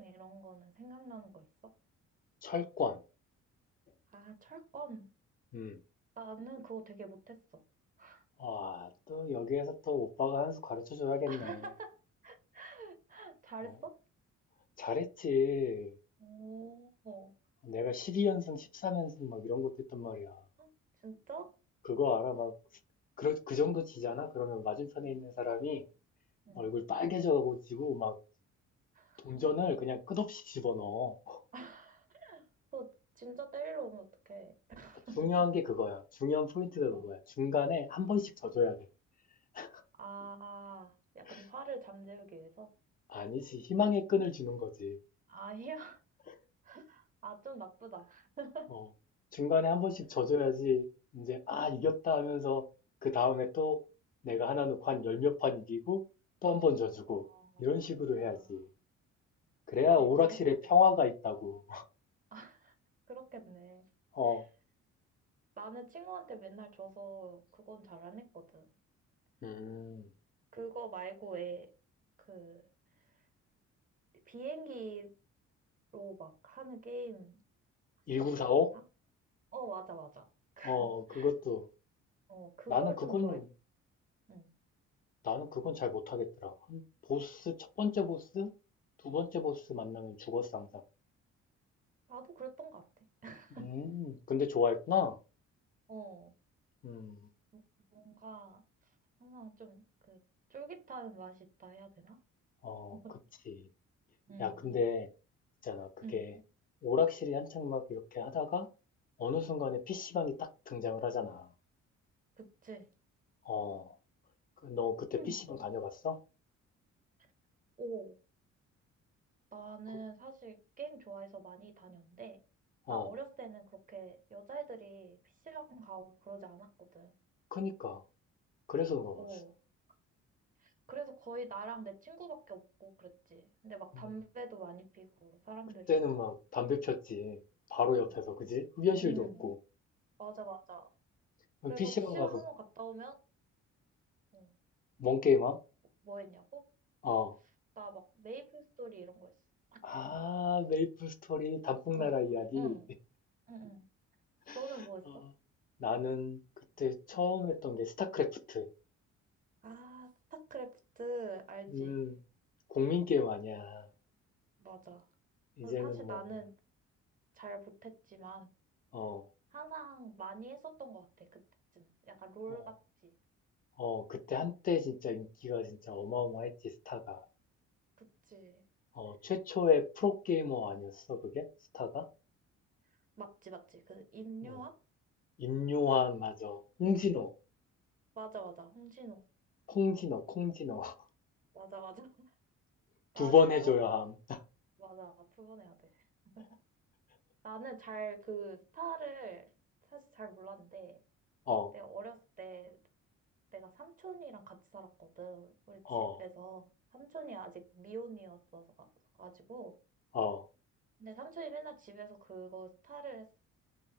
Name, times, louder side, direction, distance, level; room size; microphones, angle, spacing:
voice 1, 0.0-1.7 4.1-5.1 6.2-7.6 8.0-8.2 11.3-12.0 12.2-14.0 16.2-17.3 20.6-20.7 21.0-21.5 26.5-26.7 29.0-29.3 31.5-32.4 32.7-35.3 36.9-37.1 40.0-42.7 45.3-46.0 46.6-48.7 57.1-57.7 58.1-58.5 60.0-60.4 62.3-62.7 63.1-63.9 65.6-68.7 70.5-71.7 72.2-72.7 74.3-75.1 75.9-77.4 78.2-78.8 79.5-80.3 80.6-81.3 82.3-83.4 84.3-84.5 92.1-92.9 93.2-93.7 95.9-96.3 97.5-97.6 97.9-98.6 99.2-102.2 102.9-103.2 104.3-104.6 106.0-106.2 112.4-112.9 115.2-115.4 117.8-118.2 119.5-122.4 122.9-127.2 129.2-129.6 130.6-135.9 139.0-139.4 140.2-140.9 141.7-143.2 144.3-144.5 146.0-146.6 147.8-149.3 149.7-149.8 150.0-150.2 151.9-152.1 152.5-152.9 153.5-153.9 154.5-155.2 157.1-157.3 159.6-162.0 164.6-165.1 165.6-166.5 167.3-168.5 169.5-171.5 171.7-173.1 178.0-178.6 183.2-184.8 186.8-187.1 188.2-189.2 191.5-192.3 193.1-193.7 194.8-195.8 196.3-196.5 197.4-199.5 199.9-201.0 201.7-202.8 203.5-206.7 206.9-208.9 209.2-209.8 211.0-213.4, right 4 dB, 25° right, 0.5 m, -46 dB
voice 2, 2.4-3.0 5.5-5.8 8.4-11.6 14.8-15.9 17.6-20.4 21.8-22.5 23.2-25.8 26.6-28.2 29.2-31.4 35.2-38.7 39.5-39.8 41.3-41.4 43.1-45.0 48.7-48.8 49.3-50.9 51.1-52.6 53.0-53.8 54.2-56.0 56.4-57.2 57.6-58.7 59.7-61.8 64.1-64.4 69.4-70.1 78.1-78.7 80.6-81.6 82.7-83.5 85.2-86.8 87.1-88.5 89.0-90.8 93.6-95.2 96.8-97.2 102.6-103.0 103.5-103.7 104.4-105.1 105.6-106.3 106.8-108.7 109.2-111.5 113.5-113.9 114.6-116.2 122.9-123.1 127.5-128.0 128.7-129.2 133.9-134.0 135.9-137.4 137.7-139.5 141.6-142.3 145.0-145.6 147.0-147.4 149.8-152.8 154.5-154.6 155.8-156.4 156.8-158.7 161.7-162.2 162.7-163.9 165.6-166.2 168.9-169.2 173.8-177.2 178.9-181.5 181.7-182.1 185.4-187.3 189.7-190.9 193.2-194.4 201.5-201.7 205.8-206.2 210.1-210.4, left 6 dB, 30° left, 0.4 m, -33 dB
2.5 x 2.0 x 2.5 m
cardioid pair, 90°, 30 cm